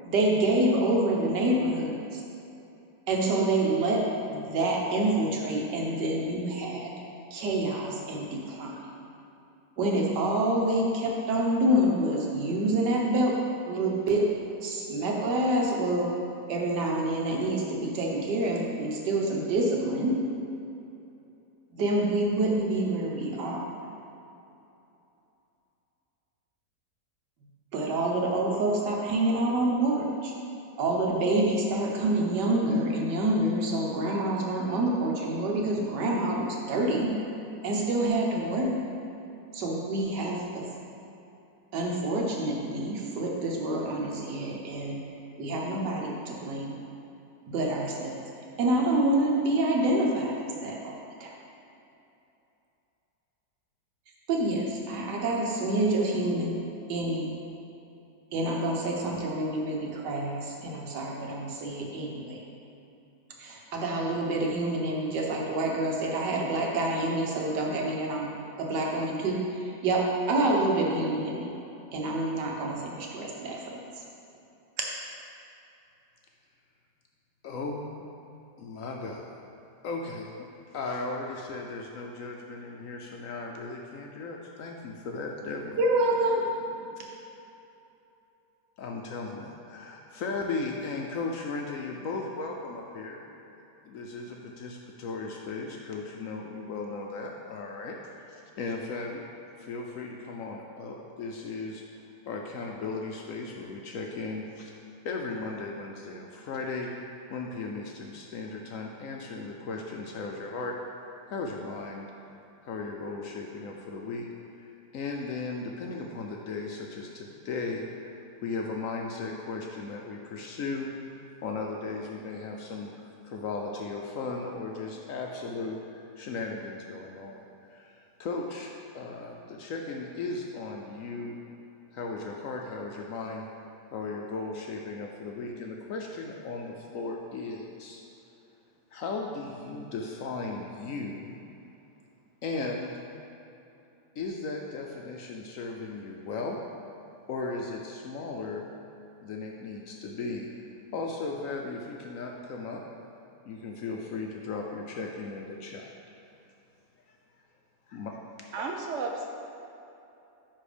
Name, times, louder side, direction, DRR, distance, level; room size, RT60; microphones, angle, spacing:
voice 1, 0.0-2.2 3.1-6.9 7.3-8.8 9.8-13.4 13.7-14.3 14.6-16.1 16.5-20.2 21.7-23.7 27.7-30.3 30.8-37.1 37.6-38.8 39.5-40.7 41.7-45.0 45.4-46.8 47.5-48.2 48.6-50.4 50.6-51.3 54.3-56.6 56.9-57.3 58.3-62.4 63.4-71.5 71.9-73.8 74.8-74.9 85.8-86.9, right 1 dB, 90° right, -1 dB, 1.6 m, -27 dB
voice 2, 77.4-78.1 78.6-79.4 79.8-85.8 88.8-99.2 99.6-101.8 102.3-104.8 105.0-106.9 107.3-110.7 111.3-112.1 112.6-114.3 114.6-118.1 118.4-120.9 121.4-131.4 131.9-133.5 133.9-138.0 138.9-141.4 142.4-142.9 144.2-146.6 147.3-148.7 149.2-150.5 150.9-152.8 153.4-155.9 157.9-158.2, left 3 dB, 70° left, 0 dB, 0.8 m, -36 dB
voice 3, 158.5-159.3, right 4 dB, 60° right, 1 dB, 0.8 m, -32 dB
9.7 x 3.4 x 5.0 m, 2.9 s
omnidirectional pair, 1.8 m